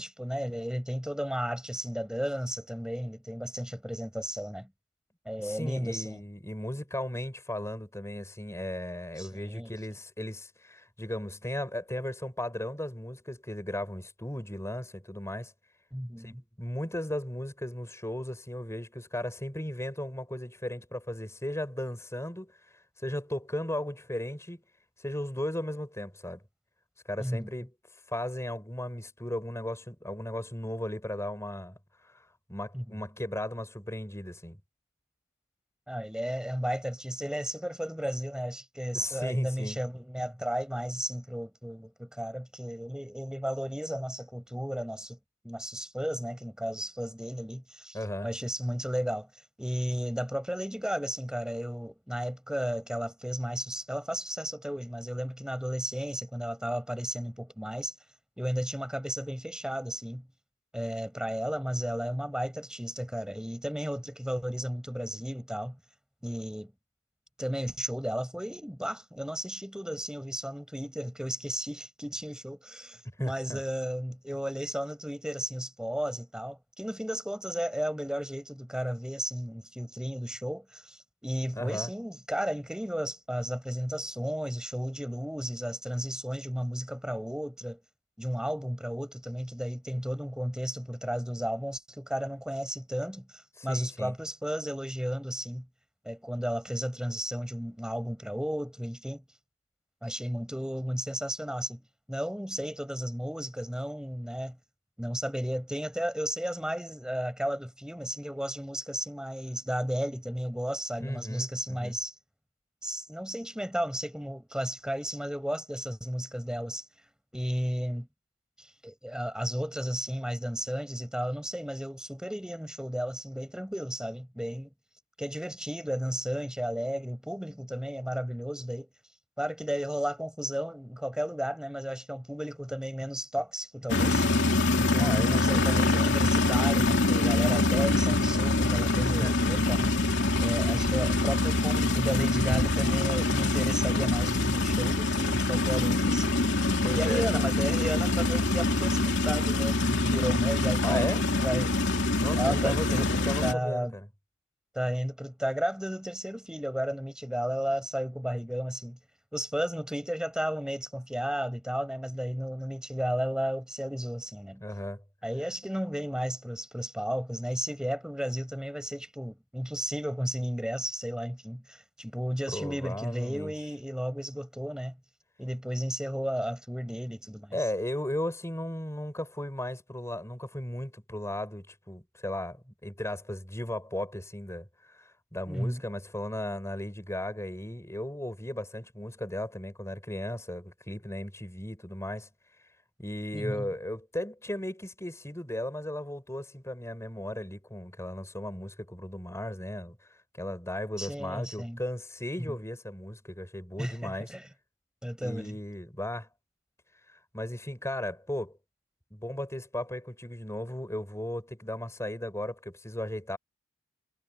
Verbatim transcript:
tipo, né, ele, ele tem toda uma arte, assim, da dança também, ele tem bastante apresentação, né? É, é Sim, lindo, assim. e, e musicalmente falando também, assim, é, eu vejo que Sim, eles, eles, digamos, tem a, tem a versão padrão das músicas que eles gravam em estúdio e lançam e tudo mais. Sim, uhum. muitas das músicas nos shows, assim, eu vejo que os caras sempre inventam alguma coisa diferente pra fazer, seja dançando, seja tocando algo diferente, seja os dois ao mesmo tempo, sabe? Os caras Uhum. sempre fazem alguma mistura, algum negócio, algum negócio novo ali pra dar uma, uma, uma Uhum. quebrada, uma surpreendida, assim. Ah, ele é, é um baita artista, ele é super fã do Brasil, né? Acho que isso Sim, ainda me sim. chama, me atrai mais, assim, pro, pro, pro cara, porque ele, ele valoriza a nossa cultura, nosso, nossos fãs, né? Que no caso, os fãs dele ali. Eu Aham. acho isso muito legal. E da própria Lady Gaga, assim, cara, eu, na época que ela fez mais sucesso, ela faz sucesso até hoje, mas eu lembro que na adolescência, quando ela tava aparecendo um pouco mais, eu ainda tinha uma cabeça bem fechada, assim, é, para ela, mas ela é uma baita artista, cara. E também outra que valoriza muito o Brasil e tal. E também o show dela foi, bah, eu não assisti tudo, assim, eu vi só no Twitter, porque eu esqueci que tinha o show. Mas ah, eu olhei só no Twitter, assim, os pós e tal. Que no fim das contas é, é o melhor jeito do cara ver, assim, um filtrinho do show. E foi, Aham. assim, cara, incrível as, as apresentações, o show de luzes, as transições de uma música para outra, de um álbum para outro também, que daí tem todo um contexto por trás dos álbuns que o cara não conhece tanto, mas Sim, os sim. próprios fãs elogiando, assim, é, quando ela fez a transição de um álbum para outro, enfim. Achei muito, muito sensacional, assim. Não sei todas as músicas, não, né, não saberia. Tem até, eu sei as mais, ah, aquela do filme, assim, que eu gosto de música, assim, mais, da Adele também eu gosto, sabe? Umas Uhum, músicas, assim, uhum. mais, não sentimental, não sei como classificar isso, mas eu gosto dessas músicas delas. E a- as outras, assim, mais dançantes e tal, eu não sei, mas eu super iria no show dela, assim, bem tranquilo, sabe? Bem, porque é divertido, é dançante, é alegre, o público também é maravilhoso daí. Claro que deve rolar confusão em qualquer lugar, né? Mas eu acho que é um público também menos tóxico, talvez, que Ah, eu um, um imagino. sertanejo universitário, né? Que a galera bebe, sai do soco, aquela coisa louca, né? É, acho que o próprio público da Lady Gaga também eh, me interessaria mais por um show do que qualquer outro, assim. E Pois a é. Rihanna, mas a Rihanna tá meio que aposentada, né? Virou média e Ah, tal. é? Vai, Nossa, não ela tá, tava, não tava sabendo, tá, cara. tá indo pro, tá grávida do terceiro filho. Agora no Met Gala ela saiu com o barrigão, assim. Os fãs no Twitter já estavam meio desconfiados e tal, né? Mas daí no, no Met Gala ela oficializou, assim, né? Aham. Aí acho que não vem mais pros, pros palcos, né? E se vier pro Brasil também vai ser, tipo, impossível conseguir ingresso, sei lá, enfim. Tipo o Justin Bieber, que veio Provavelmente. e, e logo esgotou, né? E depois encerrou a, a tour dele e tudo mais. É, eu, eu assim não, nunca fui mais pro lado, nunca fui muito pro lado, tipo, sei lá, entre aspas, diva pop assim da, da Uhum, música, mas falando na, na Lady Gaga aí, eu ouvia bastante música dela também quando era criança, clipe na M T V e tudo mais. E eu, uhum, eu até tinha meio que esquecido dela, mas ela voltou assim pra minha memória ali com que ela lançou uma música com o Bruno Mars, né? Aquela Die With A sim, Smile, que eu sim. cansei de Uhum. ouvir essa música, que eu achei boa demais. Eu também. E, bah, mas enfim, cara, pô, bom bater esse papo aí contigo de novo. Eu vou ter que dar uma saída agora, porque eu preciso ajeitar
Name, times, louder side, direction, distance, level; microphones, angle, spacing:
voice 1, 0.0-4.7 5.2-6.2 9.2-9.7 15.9-16.4 27.2-27.5 32.7-32.8 35.9-45.2 45.4-48.0 48.2-49.3 49.6-58.0 58.4-60.2 60.7-65.8 66.2-66.7 67.4-87.8 88.2-95.6 96.0-99.2 100.0-101.8 102.1-104.6 105.0-112.1 112.8-116.9 117.3-118.1 118.6-124.7 125.2-128.9 129.4-134.3 134.8-146.4 146.9-151.8 152.4-153.1 153.4-153.9 154.7-159.0 159.3-164.6 165.2-174.9 175.4-177.5 185.5-185.8 193.3-193.7 201.0-201.8 202.4-202.6 203.8-204.5 205.0-205.5, equal, 5° right, 6.5 m, -33 dB
voice 2, 5.4-15.5 16.2-22.5 23.0-24.6 25.0-26.4 27.1-27.7 28.1-31.7 32.0-34.6 38.9-39.8 47.9-48.3 73.2-73.6 81.5-81.9 93.6-94.2 111.0-112.0 134.9-135.9 139.0-139.3 146.8-147.3 150.8-151.2 152.2-154.1 164.6-165.0 172.5-173.5 177.5-192.3 193.0-200.0 200.3-204.3 205.2-206.3 207.3-208.6 209.1-213.4, left 1 dB, 15° left, 7.3 m, -36 dB
sound 1, 133.9-153.5, left 2 dB, 65° left, 3.1 m, -25 dB
head